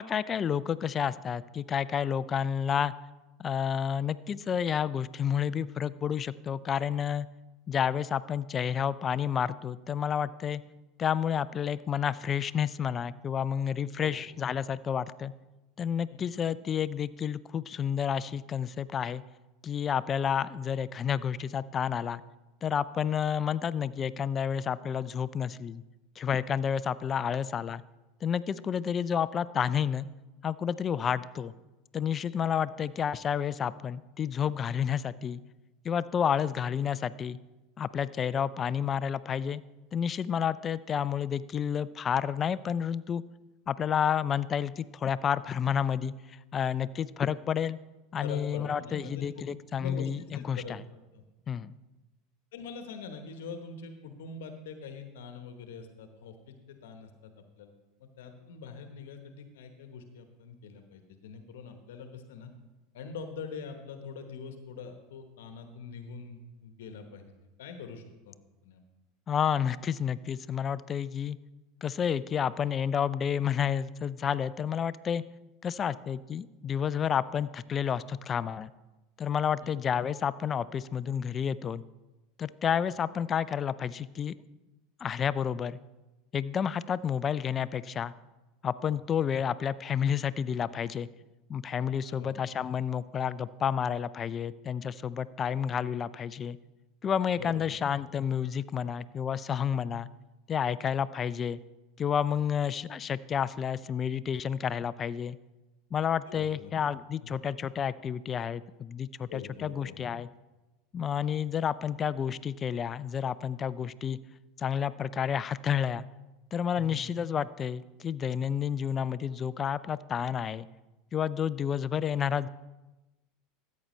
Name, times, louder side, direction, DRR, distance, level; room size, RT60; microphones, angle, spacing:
voice 1, 0.0-2.9 3.4-7.3 7.7-10.6 11.0-15.3 15.8-19.2 19.6-22.2 22.6-25.8 26.2-27.8 28.2-30.1 30.4-31.5 31.9-35.4 35.8-37.4 37.8-39.6 39.9-43.2 43.7-47.8 48.1-50.8 51.5-51.7 69.3-71.4 71.8-75.2 75.6-78.7 79.2-81.8 82.4-84.3 85.0-85.8 86.3-88.1 88.6-91.1 91.5-96.6 97.0-100.1 100.5-101.6 102.0-105.4 105.9-110.3 110.9-114.2 114.6-116.1 116.5-120.7 121.1-122.5, left 8 dB, 35° left, 17 dB, 0.3 m, -30 dB
voice 2, 48.2-49.2 49.7-50.8 51.1-51.2 52.5-57.7 58.0-62.5 62.9-67.2 67.6-68.3 68.6-68.8 79.6-79.7 92.1-92.4 97.4-97.8 106.3-106.7 107.2-107.4 109.3-110.0 116.7-117.0, left 5 dB, 75° left, 7 dB, 1.0 m, -43 dB
13.5 x 8.3 x 3.1 m, 1.1 s
hypercardioid pair, 85°, 0 cm